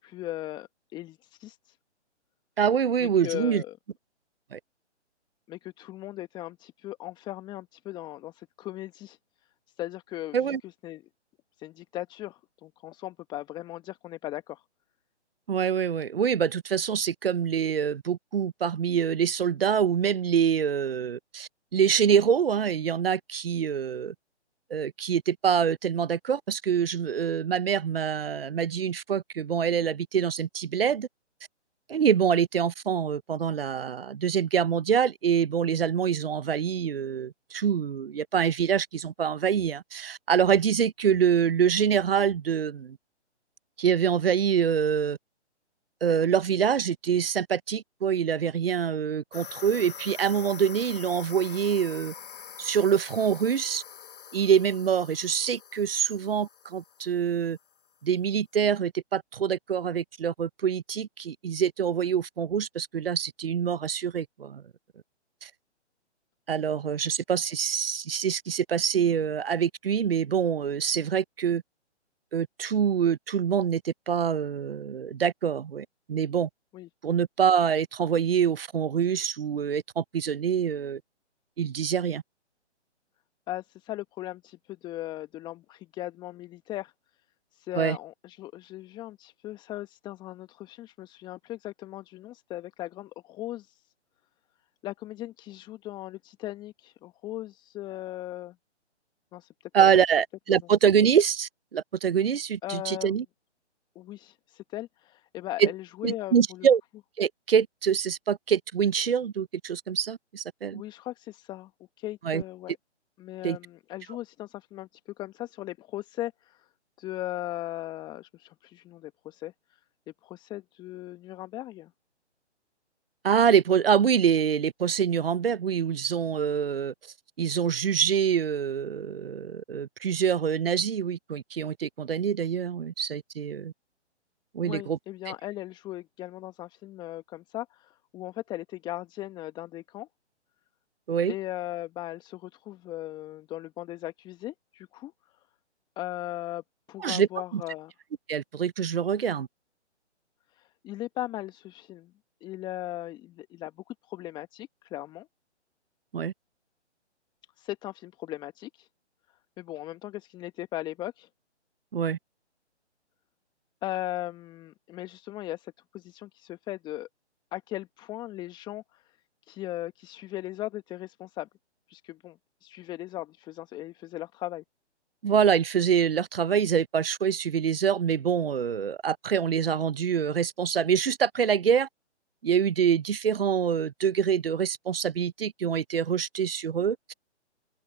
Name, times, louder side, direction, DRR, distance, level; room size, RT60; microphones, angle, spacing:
voice 1, 0.0-1.8 3.0-3.8 5.5-9.2 9.8-10.6 10.8-11.0 11.6-14.6 76.7-76.9 83.5-86.9 87.5-93.8 94.8-98.5 99.3-99.5 99.8-99.9 102.6-103.2 103.9-106.7 110.7-111.7 112.0-112.7 113.2-116.7 117.0-119.8 120.2-121.9 134.6-140.1 141.3-145.1 146.0-146.6 146.9-147.9 150.6-152.1 152.4-155.3 157.6-158.9 159.6-161.3 163.8-167.1 167.5-169.2 169.5-171.5 171.9-174.6, left 15 dB, 10° left, 1.4 m, -38 dB
voice 2, 2.6-3.6 4.5-4.6 10.3-10.6 15.5-24.1 24.7-31.1 31.9-43.0 43.8-45.2 46.0-52.1 52.6-53.8 54.3-57.6 58.0-64.6 65.4-65.5 66.5-71.6 72.3-76.5 77.0-81.0 81.6-82.2 87.7-88.0 99.7-103.2 105.6-105.7 106.0-106.8 107.2-110.8 112.2-112.4 113.4-113.6 123.2-126.9 127.4-133.7 134.5-135.0 135.3-135.4 141.1-141.3 147.0-147.6 148.3-149.5 156.1-156.3 161.9-162.2 175.2-181.9 182.4-187.1, right 8 dB, 55° right, 0.9 m, -25 dB
sound 1, 49.3-57.5, left 8 dB, 45° left, 3.0 m, -45 dB
open air
figure-of-eight pair, 135°, 35 cm